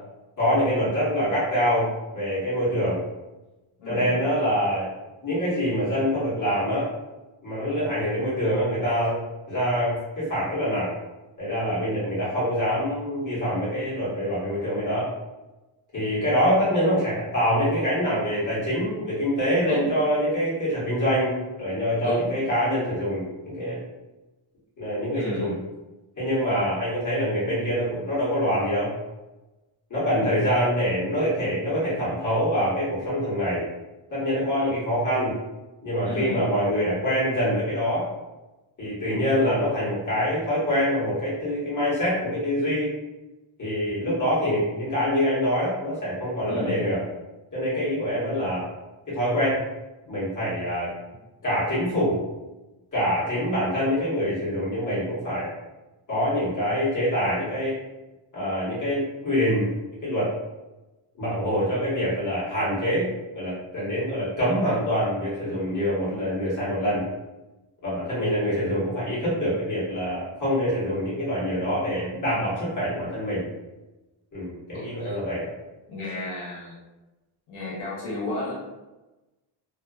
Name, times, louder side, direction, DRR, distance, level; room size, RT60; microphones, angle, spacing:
voice 1, 0.4-3.0 3.9-4.9 5.2-6.9 7.4-9.2 9.5-10.9 11.4-15.1 15.9-23.8 24.8-25.5 26.2-28.9 29.9-33.6 34.1-35.3 35.8-38.1 38.8-42.9 43.6-47.0 47.5-48.7 49.1-49.6 50.1-50.9 51.4-52.2 52.9-55.5 56.1-57.7 58.3-59.7 60.0-60.3 61.2-67.0 67.8-73.5 74.3-75.5, equal, 40° left, -9 dB, 1.1 m, -25 dB
voice 2, 3.8-4.1 19.7-19.9 22.0-22.3 25.1-25.5 36.0-36.4 46.5-46.8 74.7-75.2 75.9-76.8 77.5-78.5, left 2 dB, 80° left, -5 dB, 0.9 m, -33 dB
2.4 x 2.3 x 2.2 m, 1.1 s
wide cardioid pair, 175°, 49 cm